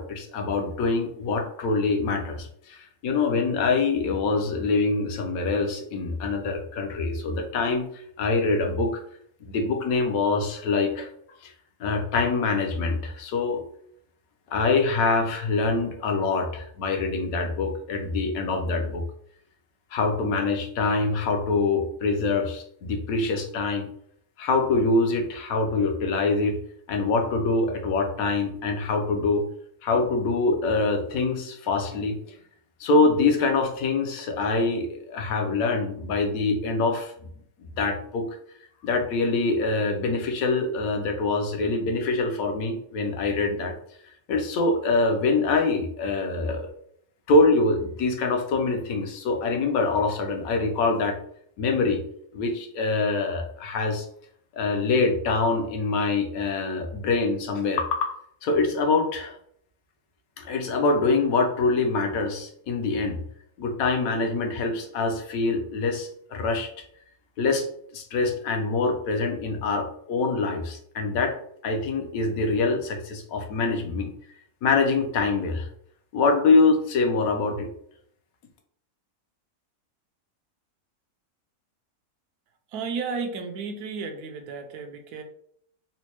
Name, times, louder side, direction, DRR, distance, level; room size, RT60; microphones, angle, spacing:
voice 1, 0.0-7.9 8.2-8.9 9.4-11.1 11.4-11.5 11.8-13.6 14.5-19.0 19.9-23.9 24.4-26.6 26.9-29.4 29.8-32.2 32.8-37.1 37.8-38.2 38.8-43.7 44.3-46.7 47.3-51.2 51.6-52.0 52.3-54.0 54.5-58.1 58.4-59.4 60.4-63.2 63.6-66.7 67.4-67.6 67.9-71.3 71.6-74.1 74.6-75.7 76.1-77.7, left 3 dB, 70° left, 3 dB, 1.1 m, -24 dB
voice 2, 82.7-85.2, right 5 dB, 80° right, 4 dB, 1.1 m, -33 dB
4.2 x 2.1 x 2.9 m, 0.65 s
omnidirectional pair, 1.6 m